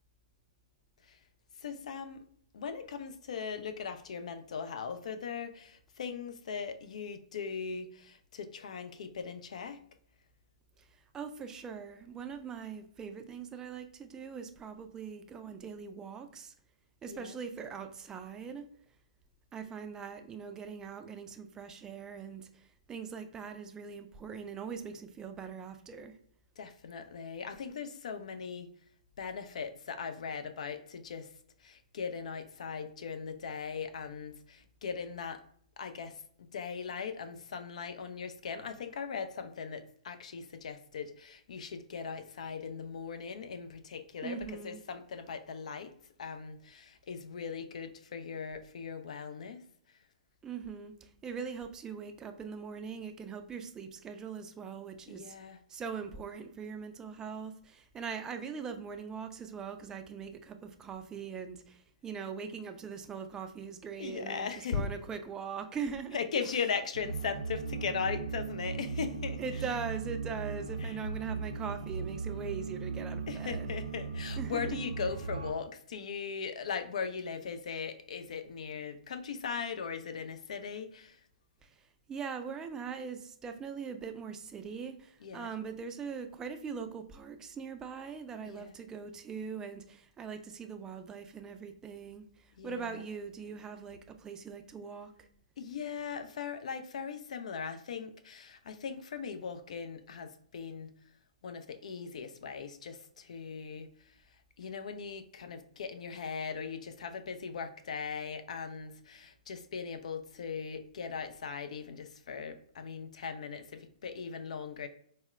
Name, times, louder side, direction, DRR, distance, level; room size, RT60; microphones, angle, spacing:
voice 1, 1.6-2.2 2.5-9.8 17.1-17.3 26.6-28.7 29.2-31.3 31.6-35.4 35.8-44.4 44.6-45.9 46.2-49.6 55.1-55.6 64.0-64.9 66.1-69.4 70.8-71.0 73.3-81.2 85.2-85.5 88.4-88.7 92.6-93.0 95.6-100.9 101.4-104.1 104.6-114.9, left 6 dB, 65° left, 9 dB, 0.4 m, -39 dB
voice 2, 10.8-16.5 17.0-18.7 19.5-26.2 44.2-44.8 50.4-55.4 55.7-66.2 69.4-73.7 74.4-74.8 81.6-95.3, right 6 dB, 15° right, 7 dB, 0.3 m, -41 dB
sound 1, 66.9-75.5, right 5 dB, 85° right, 0.5 m, -38 dB
4.1 x 2.0 x 2.4 m, 0.63 s
hypercardioid pair, 120°, 4 cm